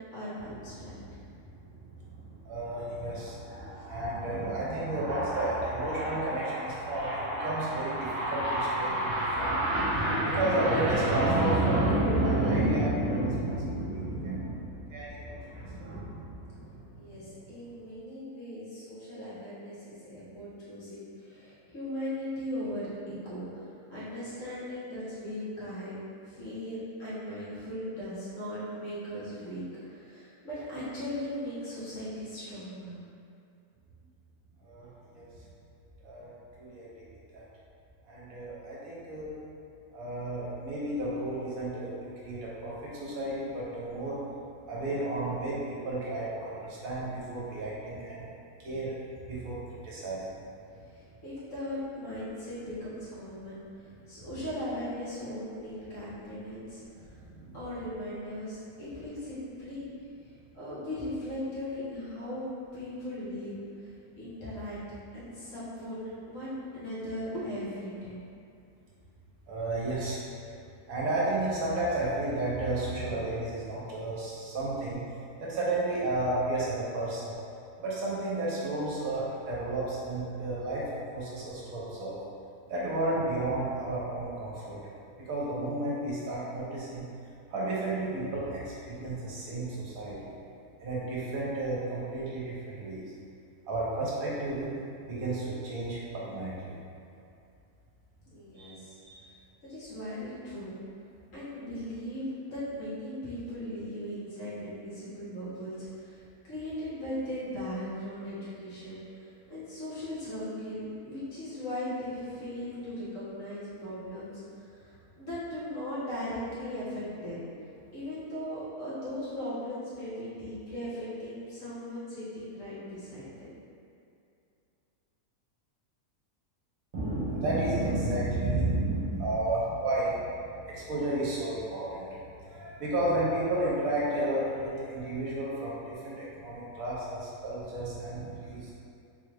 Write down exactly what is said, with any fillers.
urban slang. Uh, yes, and uh, I think that once that emotional connection is formed, it becomes very difficult to stay with different because awareness transfers from you to the idea to the responsibility to ca- carry emotions alone. Yes, in many ways, social awareness is about choosing humanity over ego. Understanding that being kind, feel, and mindful does not make us weak, but actually makes society stronger. Uh, yes, uh, truly agree with that. And uh, I think uh, uh, maybe the goal isn't uh, to create a perfect society, but uh, more aware on where people try to understand before reacting and care before criticizing. If that mindset becomes common, social awareness won't need campaigns or reminders. It will simply uh, be reflected in how people live, interact, and support one another every day. Uh, yes, and I think sometimes I feel that uh, social awareness is not uh, something that suddenly uh, appears in a person, but something that slows uh, develops when uh, life forces us to observe that world beyond our own comfort. Because the moment we start noticing how differently people experience the same society in a different, uh, completely different ways, our perspective begins to change permanently. Yes, that is very true. And believe that many people live inside invisible bubbles created by their background, education, and social circle, which is why they fail to recognize problems that do not directly affect them, even though uh, those problems may be deeply affecting someone sitting right beside them. That is exactly uh, why exposure is so important. Because when people interact uh, with individuals from different economic classes, cultures, and beliefs,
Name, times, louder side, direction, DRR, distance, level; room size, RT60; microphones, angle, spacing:
voice 1, 0.1-1.2 3.8-3.9 17.0-33.0 50.9-57.1 57.5-59.9 60.2-64.8 65.1-66.0 66.3-68.2 98.3-98.9 99.6-100.7 101.3-114.4 114.7-117.4 117.9-123.5, left 1 dB, 60° left, -10 dB, 1.4 m, -38 dB
voice 2, 2.0-17.0 17.3-17.4 34.6-35.3 36.0-36.3 36.6-37.1 37.3-37.4 38.0-39.3 39.9-44.2 44.7-48.3 48.6-48.9 49.2-50.3 56.9-57.6 69.5-70.2 70.9-75.0 75.4-77.4 77.8-82.2 82.7-84.8 85.2-87.1 87.5-90.3 90.8-93.0 93.7-94.7 95.1-96.7 98.6-99.2 126.9-130.2 130.6-132.1 132.4-138.7, right 1 dB, 70° right, -7 dB, 1.1 m, -31 dB
3.7 x 2.3 x 3.2 m, 2.5 s
omnidirectional pair, 1.6 m